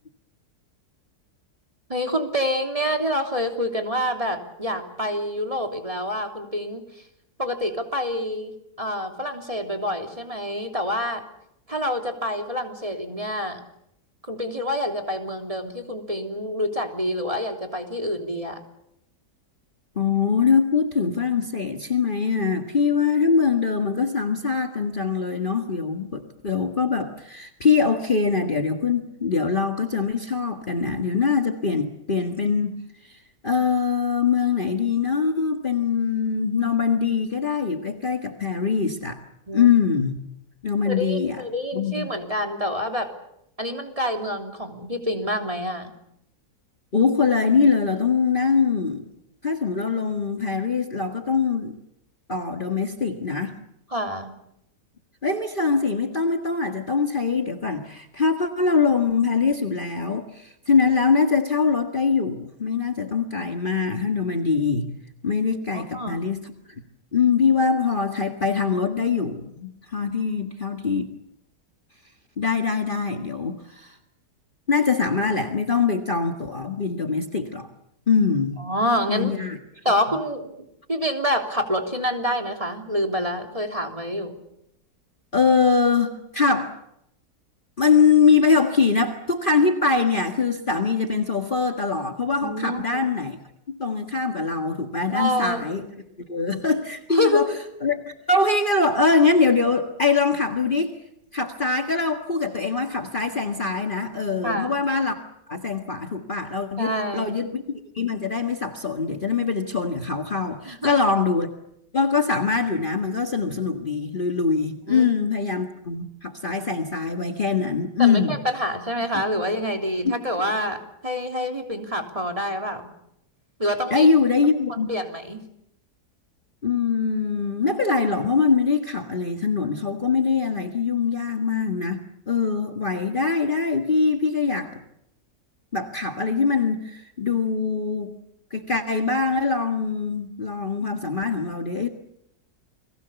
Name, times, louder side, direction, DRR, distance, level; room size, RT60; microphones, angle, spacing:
voice 1, 1.9-6.8 7.4-8.5 8.8-11.2 11.7-13.6 14.3-18.6 39.5-39.7 40.8-43.1 43.6-45.9 53.9-54.4 65.7-66.2 78.6-79.3 79.8-80.5 80.9-84.4 92.4-93.0 95.1-95.8 97.1-97.6 104.4-104.7 106.8-107.3 110.7-111.0 114.8-115.1 118.0-122.9 123.6-124.1 124.9-125.4, equal, 20° right, 3 dB, 3.3 m, -27 dB
voice 2, 20.0-32.8 33.4-39.2 39.5-40.2 40.6-41.4 41.7-42.1 46.9-49.0 49.4-51.7 52.3-53.5 55.2-64.9 65.2-66.5 67.1-71.1 72.4-73.9 74.7-77.7 78.1-78.6 79.1-79.6 85.3-86.7 87.8-93.4 93.7-95.8 96.3-97.5 97.8-98.0 98.3-101.0 101.3-105.1 105.5-107.6 107.9-111.5 111.9-118.4 120.0-120.1 123.9-124.9 126.6-134.8 135.7-138.1 138.5-141.9, left 5 dB, 30° left, 4 dB, 1.9 m, -23 dB
30.0 x 22.5 x 7.1 m, 0.79 s
omnidirectional pair, 1.7 m